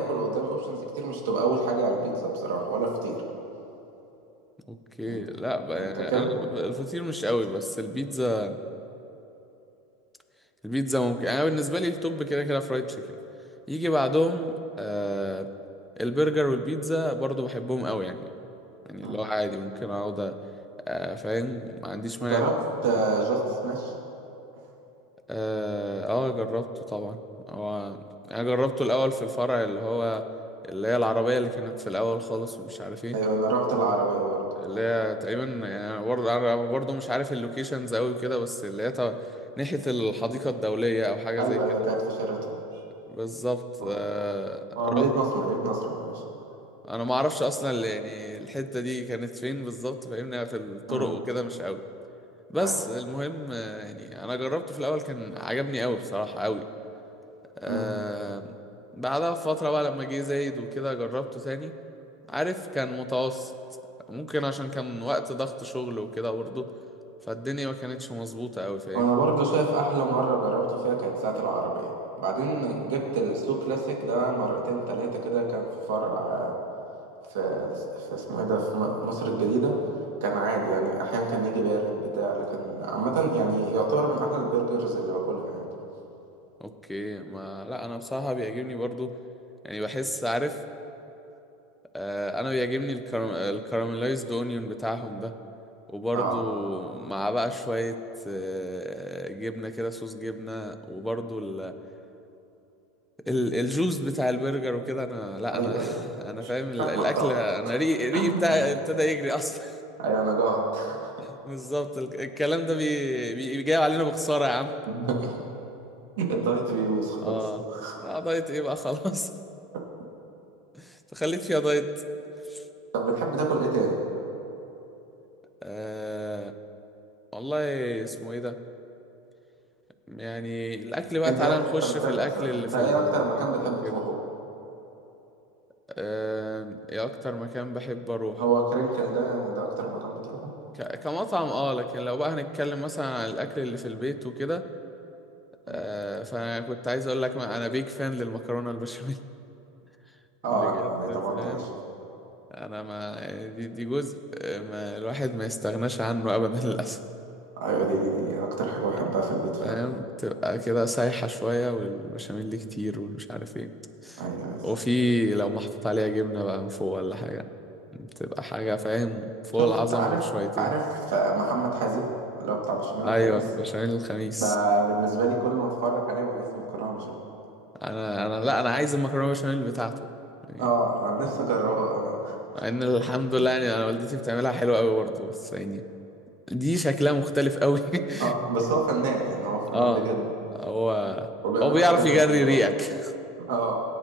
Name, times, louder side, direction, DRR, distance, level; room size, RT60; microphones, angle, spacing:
voice 1, 0.0-3.2 5.1-5.2 5.8-6.4 19.0-19.2 22.2-22.5 22.8-23.9 33.1-34.4 41.4-42.6 44.7-46.2 50.9-51.1 52.6-52.7 57.7-57.9 68.9-71.9 72.2-76.5 77.3-79.7 80.2-85.7 96.1-96.4 105.5-106.0 106.4-106.5 106.8-107.3 108.1-108.4 110.0-111.1 114.9-115.4 116.2-117.3 117.7-118.0 122.9-124.0 131.2-131.6 131.8-134.1 138.4-140.5 145.7-145.8 150.4-151.7 157.6-159.8 164.2-164.6 169.6-170.2 170.6-172.1 172.4-173.4 174.4-177.2 180.6-182.6 188.2-190.3 191.4-192.6 193.5-193.7, right 3 dB, 75° right, 0 dB, 2.2 m, -27 dB
voice 2, 4.7-8.6 10.6-13.0 13.7-15.5 16.0-18.2 18.9-20.3 20.9-22.4 22.9-23.0 25.3-27.2 27.5-30.3 30.6-33.2 34.6-39.2 39.6-41.6 43.1-44.7 44.9-45.0 46.9-51.8 52.5-56.6 57.6-58.5 59.0-61.7 62.3-63.5 64.1-66.7 67.3-69.1 86.6-89.1 89.6-90.6 91.9-95.3 95.9-98.0 98.2-101.7 103.3-105.9 106.2-109.7 111.3-114.7 117.2-117.6 118.0-119.3 120.7-121.9 122.5-122.6 125.6-126.5 127.3-128.6 130.1-133.2 133.6-134.0 136.0-138.4 140.8-144.7 145.7-149.2 150.5-151.7 152.6-157.0 159.6-163.7 164.0-164.2 164.6-167.4 168.0-170.7 173.0-174.5 177.8-179.9 180.5-180.6 182.5-185.8 186.5-188.3 189.7-190.1 190.6-191.3 191.6-193.1, equal, ahead, 7 dB, 0.5 m, -28 dB
21.5 x 10.0 x 3.0 m, 3.0 s
supercardioid pair, 175°, 0 cm